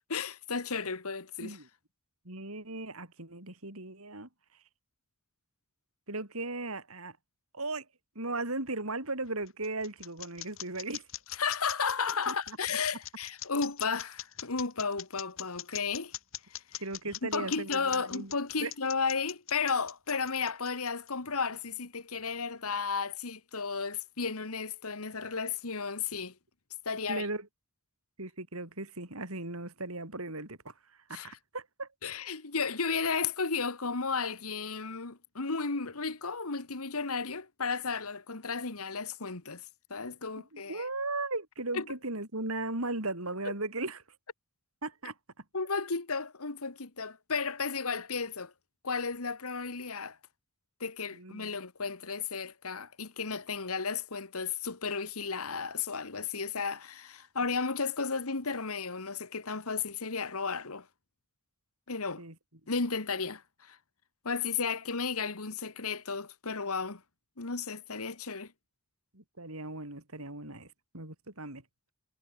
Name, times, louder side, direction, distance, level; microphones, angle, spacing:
voice 1, 0.1-1.6 11.3-16.1 16.5-16.8 17.2-26.3 26.9-27.3 31.1-31.4 32.0-39.6 39.9-40.8 41.7-41.9 43.5-43.6 45.5-48.5 48.8-50.2 50.8-60.9 61.9-62.2 62.7-63.8 64.2-67.0 67.4-68.5, left 5 dB, 80° left, 1.8 m, -34 dB
voice 2, 2.3-4.3 6.1-7.2 7.5-7.9 8.2-11.1 12.3-12.6 16.8-18.3 18.6-18.7 27.1-27.5 28.2-30.7 31.1-31.9 40.5-44.0 44.8-45.1 51.1-51.6 62.2-62.3 69.1-71.6, right 2 dB, 75° right, 5.7 m, -37 dB
sound 1, 9.1-21.1, left 12 dB, 65° left, 5.7 m, -41 dB
head